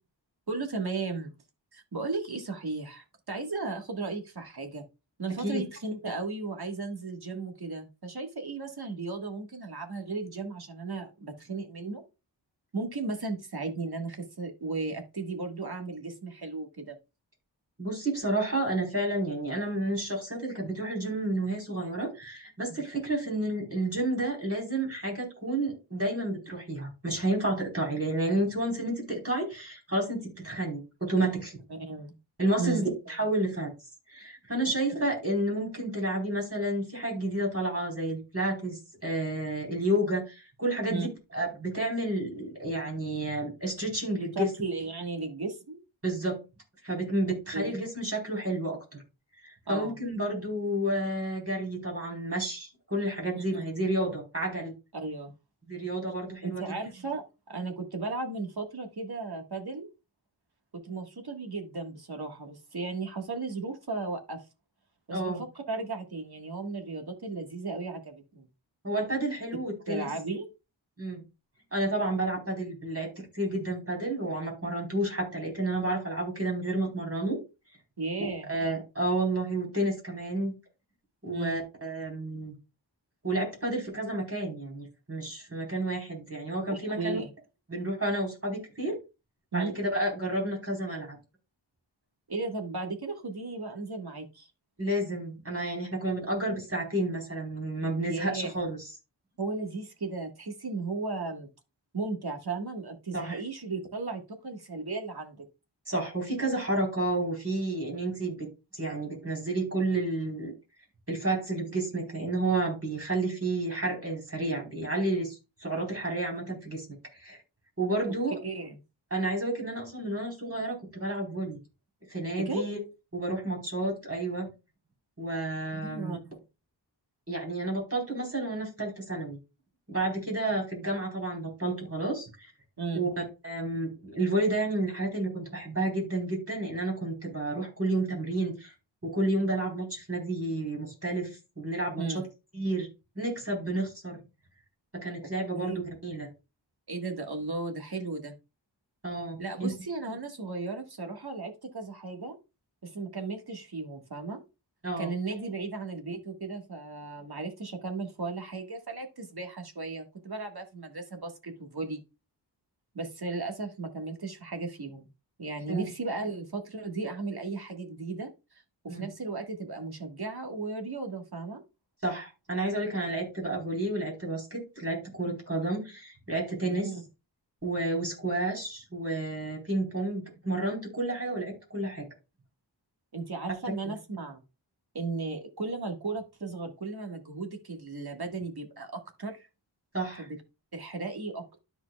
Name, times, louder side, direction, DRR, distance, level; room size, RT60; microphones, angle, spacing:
voice 1, 0.5-1.3 1.7-4.8 5.2-12.0 12.7-16.9 22.7-22.8 31.7-32.1 32.6-32.9 40.9-41.1 44.3-45.8 47.2-47.7 49.7-50.0 53.3-53.7 54.9-55.3 56.4-59.9 60.7-64.4 65.1-65.3 65.7-68.4 69.9-70.5 78.0-78.5 81.3-81.6 86.7-87.3 89.5-89.7 92.3-94.5 98.1-98.5 99.4-101.5 101.9-105.4 118.4-118.8 122.4-122.6 125.7-126.2 132.8-133.0 142.0-142.2 145.5-145.8 146.9-148.3 149.4-152.4 152.8-154.4 155.0-162.0 162.9-165.1 165.4-168.3 168.8-171.6 176.6-177.0 183.1-184.4 184.9-189.5 190.2-190.3 190.7-191.6, right 3 dB, 55° right, 4 dB, 1.6 m, -35 dB
voice 2, 17.8-31.6 32.4-33.7 34.1-44.5 46.0-46.4 46.8-48.8 49.4-54.7 55.7-56.6 65.1-65.4 68.8-70.1 71.0-71.2 71.7-77.4 78.2-80.5 81.2-82.5 83.2-87.2 87.7-89.0 89.5-91.2 94.8-98.8 103.1-103.4 105.9-108.5 108.7-110.5 111.1-116.9 117.1-117.4 117.8-118.4 119.1-121.6 122.1-122.8 123.1-124.5 125.2-126.2 127.3-129.4 129.9-132.5 132.9-133.1 133.4-138.7 139.0-142.2 142.5-142.9 143.2-144.2 145.0-146.3 149.0-149.7 154.8-155.1 165.7-165.9 168.9-169.1 172.0-176.9 177.6-182.1 183.8-183.9 189.9-190.3, right 2 dB, 30° right, 0 dB, 4.0 m, -31 dB
12.5 x 4.8 x 2.3 m, 0.28 s
wide cardioid pair, 80°, 45 cm